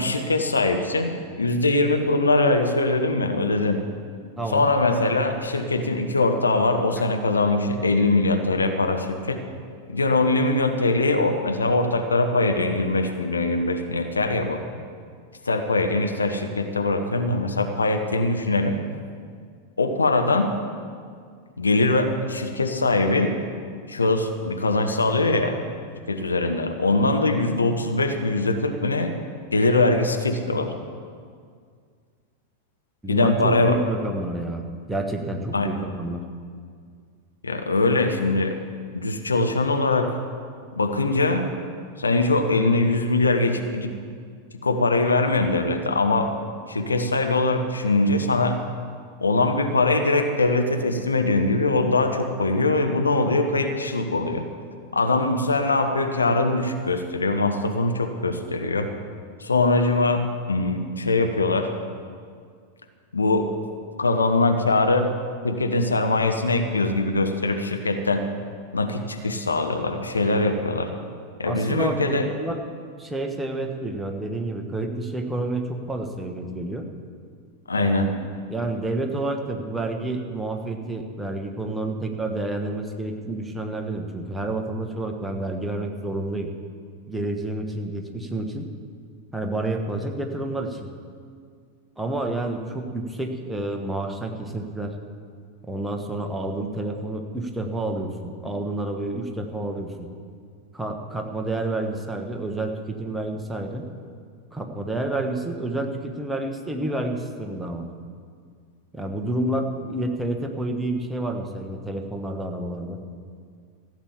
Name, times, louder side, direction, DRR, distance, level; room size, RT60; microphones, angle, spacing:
voice 1, 0.0-3.8 4.5-9.4 9.9-14.6 15.5-18.8 19.8-20.5 21.6-23.4 23.9-25.6 26.1-29.1 29.5-30.7 33.1-33.8 35.5-35.7 37.4-38.5 38.9-40.1 40.7-41.5 42.0-43.9 44.6-46.3 46.7-48.6 49.2-54.4 54.9-58.9 59.4-61.7 63.1-63.5 64.0-65.1 65.4-68.2 68.7-70.9 71.4-72.3 77.7-78.1, left 2 dB, 75° left, 5 dB, 1.0 m, -22 dB
voice 2, 4.4-4.7 33.0-36.2 71.4-72.6 73.0-76.8 77.8-78.1 78.5-86.5 87.1-88.7 89.3-90.9 92.0-94.9 95.7-100.1 100.7-103.8 104.5-107.9 108.9-113.0, right 2 dB, 5° right, 3 dB, 1.3 m, -29 dB
15.0 x 7.3 x 7.4 m, 2.1 s
figure-of-eight pair, 90°, 0 cm